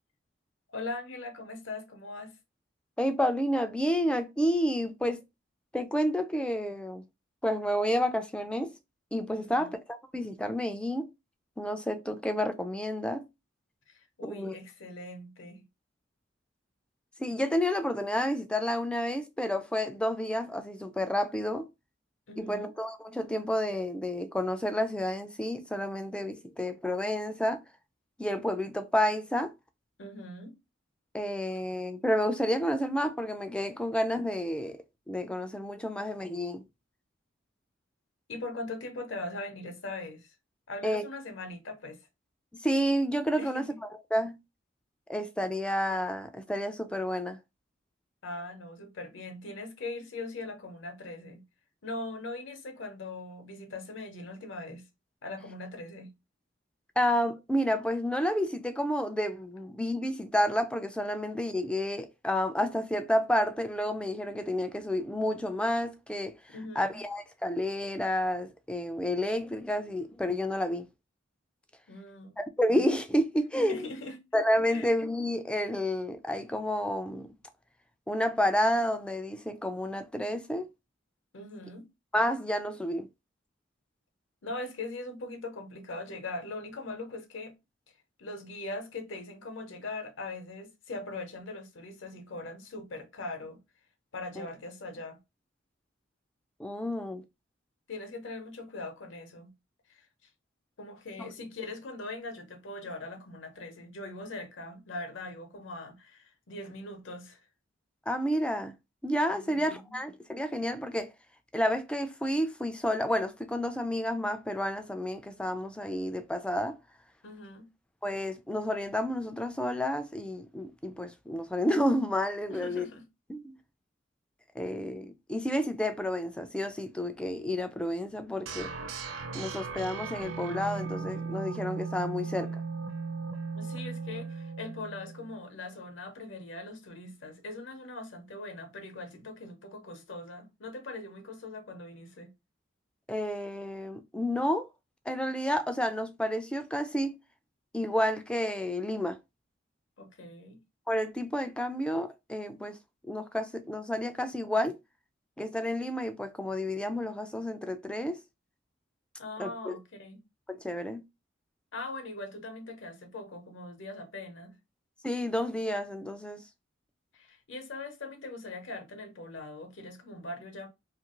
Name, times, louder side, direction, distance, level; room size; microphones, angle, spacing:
voice 1, 0.7-2.4 9.3-9.8 13.9-15.6 22.3-22.7 30.0-30.6 38.3-40.3 40.7-42.1 43.4-43.8 48.2-51.5 51.8-54.9 55.2-56.1 66.5-67.0 71.9-72.4 73.7-74.3 74.7-74.9 81.3-81.9 84.4-87.6 88.2-93.6 94.1-95.2 97.9-99.5 99.9-100.1 100.8-107.4 109.3-110.0 117.2-117.7 122.5-123.1 132.1-132.4 133.5-142.3 150.0-150.6 159.2-160.2 161.7-164.6 167.1-170.7, left 2 dB, 70° left, 0.7 m, -41 dB
voice 2, 3.0-5.2 5.7-7.0 7.4-8.7 9.1-9.8 10.1-11.1 11.6-13.3 14.2-14.5 17.2-21.7 22.4-27.6 28.2-29.5 31.1-34.8 35.1-36.6 40.8-41.0 42.5-43.7 44.1-44.4 45.1-47.4 57.0-66.3 66.8-70.9 72.4-73.9 74.3-77.3 78.1-80.7 82.1-83.1 94.4-94.5 96.6-97.2 101.2-101.3 108.1-108.7 109.0-111.1 111.5-116.8 118.0-122.9 123.3-123.6 124.6-128.7 129.3-132.5 143.1-144.7 145.1-147.2 147.7-149.2 150.9-152.8 153.0-154.8 155.4-158.2 159.4-159.8 160.5-161.0 165.0-166.4, equal, 5° left, 0.3 m, -30 dB
sound 1, 128.4-135.4, right 4 dB, 80° right, 0.4 m, -37 dB
2.7 x 2.5 x 2.9 m
head